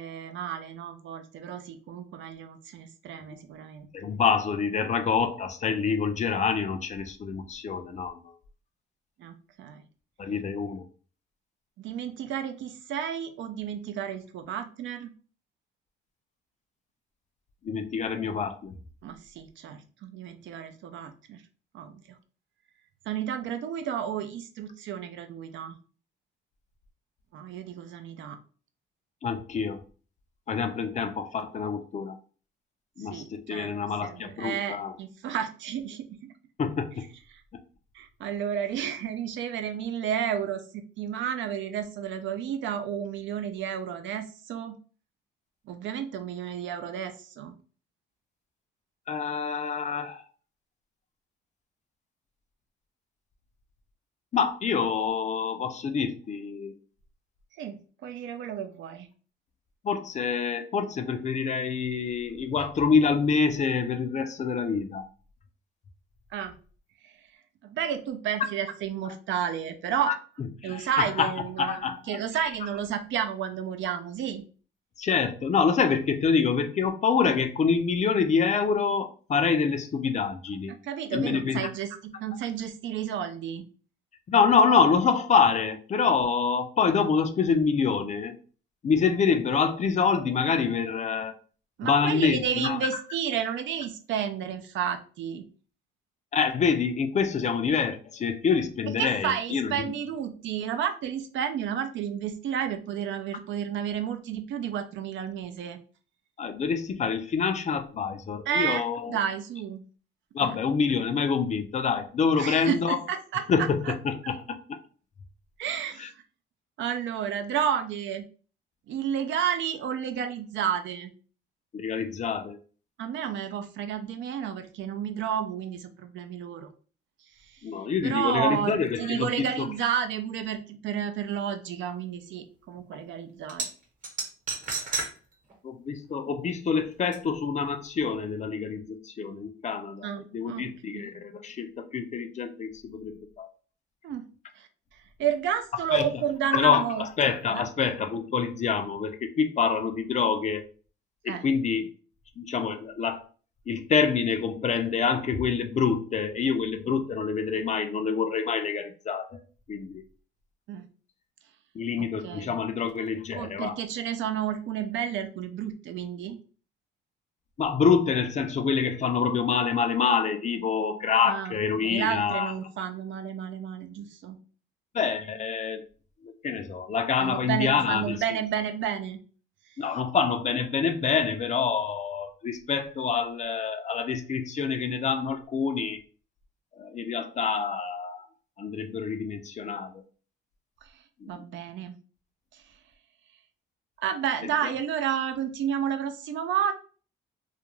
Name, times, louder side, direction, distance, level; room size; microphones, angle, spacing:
voice 1, 0.0-3.9 9.2-9.8 11.8-15.1 19.0-21.4 21.7-22.2 23.1-25.8 27.3-28.4 33.0-36.3 37.3-37.4 37.9-44.8 45.7-47.5 57.6-59.1 66.3-66.6 67.0-67.3 67.6-70.1 70.6-71.8 72.1-74.4 80.8-83.7 91.8-95.5 99.0-105.8 108.5-109.8 110.4-110.5 112.4-113.9 115.6-116.2 116.8-118.3 118.9-121.1 123.0-126.7 127.4-127.7 128.0-133.7 140.0-141.0 144.0-144.3 144.5-147.1 147.5-147.6 151.3-151.4 160.7-160.9 162.0-162.6 163.3-166.4 171.2-171.6 171.8-174.4 177.2-179.2 190.8-191.9 192.5-192.7 194.0-196.7, right 9 dB, 70° right, 0.4 m, -31 dB
voice 2, 3.9-8.2 10.2-10.9 17.6-18.7 29.2-29.8 30.5-32.2 33.0-34.9 36.6-37.1 49.1-50.2 54.3-56.7 59.8-65.0 70.1-70.2 70.6-71.3 71.6-72.2 75.0-80.7 81.1-81.6 84.3-88.4 88.8-91.3 91.8-92.8 96.3-99.9 106.4-109.2 110.3-113.0 113.5-114.8 116.0-116.1 121.7-122.6 127.6-129.7 135.6-143.5 145.9-146.0 146.5-150.6 151.2-151.9 152.4-153.2 153.7-159.4 159.7-160.0 161.7-163.8 167.6-172.5 174.9-175.8 176.2-178.2 179.8-186.0 186.8-188.3 188.6-190.0 191.2-191.4, left 6 dB, 35° left, 0.4 m, -26 dB
sound 1, 133.5-133.7 134.0-135.1 135.5-135.6 137.1-137.2, right 3 dB, 40° right, 0.9 m, -30 dB
2.4 x 2.1 x 3.0 m
cardioid pair, 90°, 20 cm